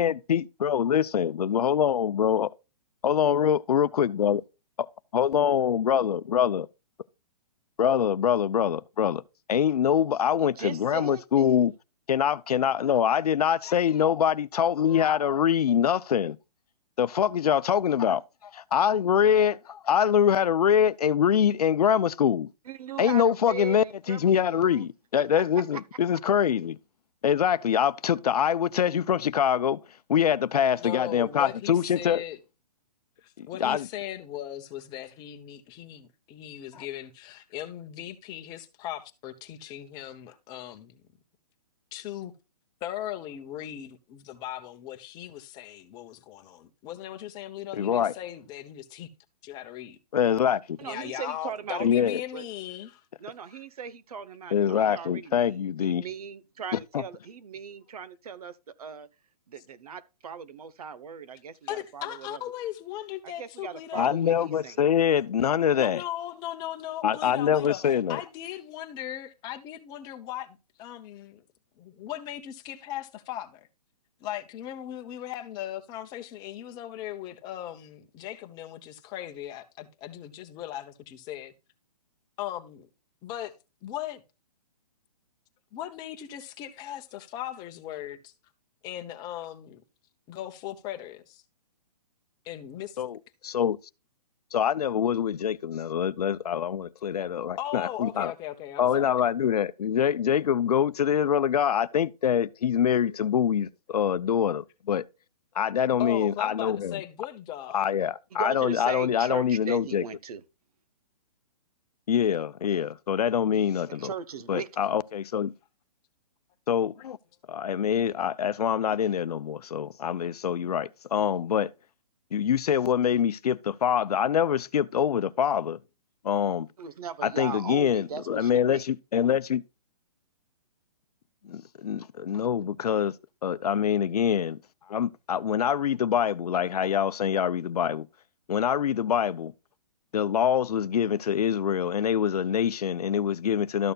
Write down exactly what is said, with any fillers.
bro, listen, hold on, bro. Hold on real, real quick, brother. Hold on, brother, brother, brother, brother, brother, brother. Ain't no, I went to grammar school. Can I, can I, no, I did not say nobody taught me how to read nothing. The fuck is y'all talking about? I read, I learned how to read and read in grammar school. Ain't no fucking man teach me how to read. That, that's, this is, this is crazy. Exactly. I took the Iowa test. You from Chicago. We had to pass the no, goddamn Constitution test. What I, he said was was that he need, he he was giving M V P his props for teaching him um to thoroughly read the Bible and what he was saying, what was going on. Wasn't that what you were saying, Lito? You right. didn't say that he just teach you how to read. Exactly. No, yeah, he said he taught him how to read. Don't be being mean. No, no, he said he taught him how to read. Exactly. Thank you, D. Mean trying to tell he mean trying to tell us the uh That, that not follow the Most High word. I guess we gotta follow. I whatever. always wondered that too, Lito. I never said none of that. No, no, no, no. I, Lito, I never Lito. said that. I did wonder. I did wonder what um what made you skip past the Father. Like, cause remember we we were having the conversation and you was over there with um Jacob then, which is crazy. I I, I just just realized that's what you said. Um, but what what made you just skip past the Father's words and um go full preterist and miss? So so so I never was with Jacob. Now let let I, I want to clear that up right oh, now. Oh, okay, not, okay, okay. I'm oh, we're not about to do that. J- Jacob go to the Israel of God. I think that he's married to Bowie's uh, daughter, but I that don't oh, mean I know him. Say good God. Ah, yeah. I don't I don't I don't even know Jacob. Yeah, yeah. So that don't mean nothing though. But uh, okay, so so I mean I, that's why I'm not in there no more. So I mean, so you're right. Um, but you you said what made me skip the Father? I never skipped over the Father. Um, I think again, I mean, unless you unless you no, because uh, I mean, again, I'm I, when I read the Bible, like how y'all saying y'all read the Bible. When I read the Bible, the laws was given to Israel, and they was a nation, and it was given to them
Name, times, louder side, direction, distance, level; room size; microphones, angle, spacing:
voice 1, 0.0-2.5 3.0-4.4 5.1-6.7 7.8-9.2 9.5-11.7 12.1-16.4 17.0-22.5 23.0-26.8 27.2-29.8 30.1-32.2 33.4-33.8 47.8-48.1 50.1-50.8 51.8-52.2 54.5-56.0 56.9-57.0 64.0-66.0 67.0-68.2 93.0-93.8 94.5-98.3 98.8-105.0 105.6-107.0 107.7-110.0 112.1-114.1 114.5-115.5 116.7-117.2 117.5-121.7 122.3-125.8 126.2-126.7 127.2-129.6 131.4-133.2 133.4-134.6 134.9-138.1 138.5-139.5 140.1-143.9, left 9 dB, 70° left, 0.6 m, -24 dB
voice 2, 10.4-11.5 22.6-24.8 25.5-25.8 50.8-52.5 53.2-59.1 59.5-62.4 63.2-64.9 108.4-110.4 113.9-114.8 126.8-128.8, right 7 dB, 70° right, 1.2 m, -39 dB
voice 3, 30.8-32.4 33.2-41.0 41.9-42.3 42.8-49.1 49.4-50.0 50.8-53.0 61.6-64.1 65.8-67.8 68.1-71.4 71.8-73.7 74.2-81.5 82.4-82.9 83.2-83.5 83.8-84.2 85.7-88.3 88.8-89.8 90.3-91.4 92.4-93.1 97.6-99.2 106.0-107.9, left 12 dB, 20° left, 1.1 m, -38 dB
13.0 x 6.7 x 2.4 m
hypercardioid pair, 155°, 20 cm